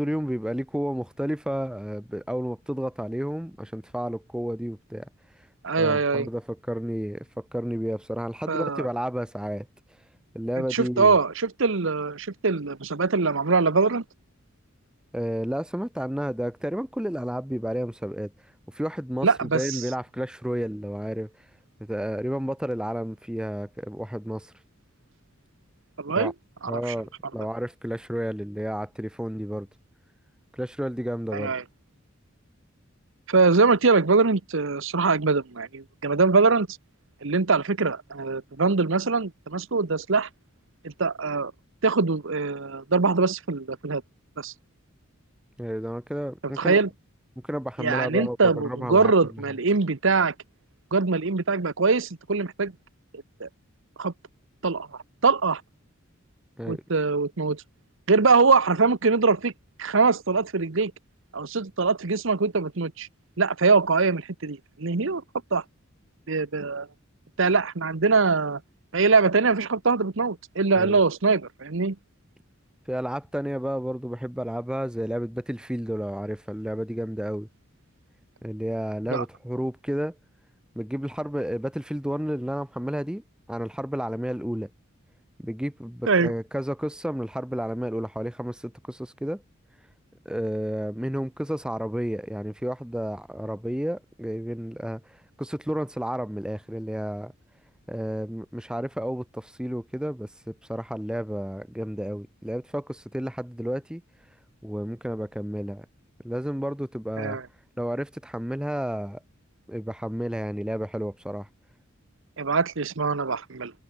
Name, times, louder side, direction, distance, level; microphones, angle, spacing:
voice 1, 0.0-5.1 5.8-9.7 10.3-11.2 15.1-18.3 18.7-21.3 21.8-24.5 26.1-26.3 26.7-29.7 30.5-31.5 45.6-46.9 47.4-49.1 56.6-56.8 70.8-71.0 72.9-77.5 78.4-80.1 80.7-83.2 83.5-84.7 85.4-89.4 90.2-97.3 97.9-104.0 104.6-105.8 106.2-107.4 107.8-109.2 109.7-111.5, equal, 5° right, 1.0 m, -31 dB
voice 2, 5.6-6.3 8.5-8.8 10.6-14.0 19.2-19.7 26.0-26.3 26.6-26.8 31.3-31.6 33.3-36.7 37.2-40.3 40.8-41.5 41.8-44.0 44.4-44.5 46.6-46.9 47.8-50.3 50.9-52.7 53.4-53.5 54.0-54.1 54.6-54.9 55.2-55.6 56.6-57.6 58.1-59.5 59.8-60.9 61.3-63.1 63.4-65.2 65.5-65.6 66.3-66.9 67.4-68.6 68.9-72.0 79.1-79.2 86.1-86.3 107.2-107.4 112.4-113.7, right 4 dB, 65° right, 1.0 m, -23 dB
head